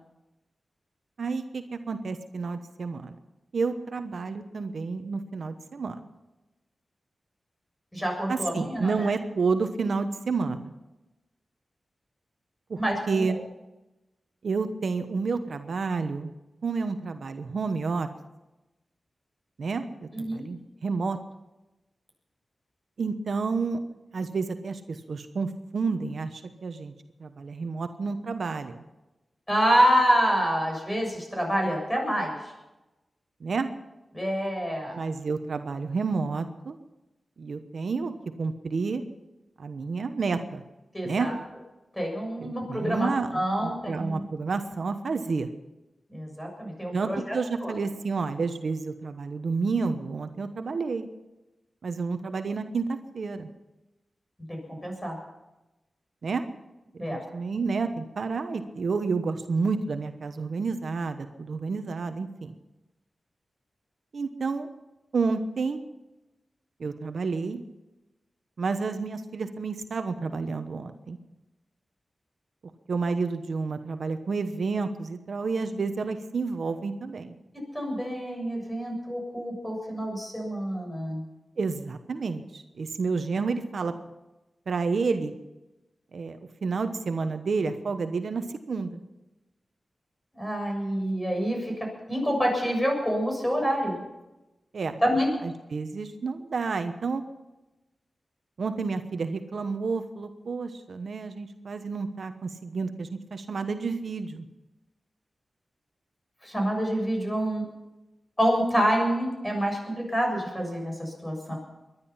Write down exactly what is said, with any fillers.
Aí, que que acontece final de semana? Eu trabalho também no final de semana. Já cortou Assim, amanhã, não né. é todo final de semana. Mas Porque como eu tenho o meu trabalho, como é um trabalho home office né, eu trabalho Uhum. remoto então, às vezes até as pessoas confundem, acha que a gente que trabalha remoto não trabalha. Ah, às vezes trabalha até mais. Né. É. Mas eu trabalho remoto, e eu tenho que cumprir a minha meta, né. Exato. Tem Eu uma tenho uma programação, tem uma um programação a fazer. Exatamente, tem um Tanto que eu projeto já falei todo. assim: "Olha, às vezes eu trabalho domingo, ontem eu trabalhei, mas eu não trabalhei na quinta-feira". Tem que compensar. Né. A gente É. também, né, tem que parar e eu e eu gosto muito da minha casa organizada, tudo organizado, enfim. Então, ontem eu trabalhei, mas as minhas filhas também estavam trabalhando ontem. Porque o marido de uma trabalha com eventos e tal, e às vezes elas se envolvem também. E também evento ocupa o final de semana. Exatamente. Esse meu genro ele fala pra ele, eh, o final de semana dele, a folga dele é na segunda. Aí aí fica incompatível com o seu horário. É, às Também vezes não dá, então ontem minha filha reclamou, falou: "Poxa, né, a gente quase não tá conseguindo", que a gente faz chamada de vídeo. Chamada de vídeo on on time é mais complicado de fazer nessa situação.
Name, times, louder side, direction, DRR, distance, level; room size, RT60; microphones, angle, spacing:
voice 1, 1.2-3.1 3.5-6.0 8.3-10.7 12.7-12.8 13.1-13.4 14.4-16.3 16.6-18.1 19.6-21.2 23.0-26.9 27.2-28.8 33.4-33.7 34.9-36.8 37.4-39.0 39.6-40.6 41.0-41.3 42.4-45.5 46.9-51.1 51.8-53.5 56.2-56.4 57.1-62.5 64.1-64.7 65.1-65.8 66.8-67.6 68.6-71.2 72.9-77.3 81.6-83.9 84.7-85.3 86.1-89.0 94.7-95.0 95.4-97.2 98.6-104.5, right 4 dB, 75° right, 8 dB, 1.0 m, -30 dB
voice 2, 7.9-9.1 12.8-13.3 20.1-20.4 29.5-32.3 34.1-35.0 40.9-41.4 41.9-44.2 46.1-47.4 47.6-47.7 54.5-55.2 57.0-57.2 77.7-81.2 90.3-94.0 95.0-95.3 106.4-107.6 108.4-111.6, equal, 15° left, 1 dB, 7.0 m, -27 dB
23.5 x 11.0 x 5.7 m, 1.0 s
cardioid pair, 70°, 0 cm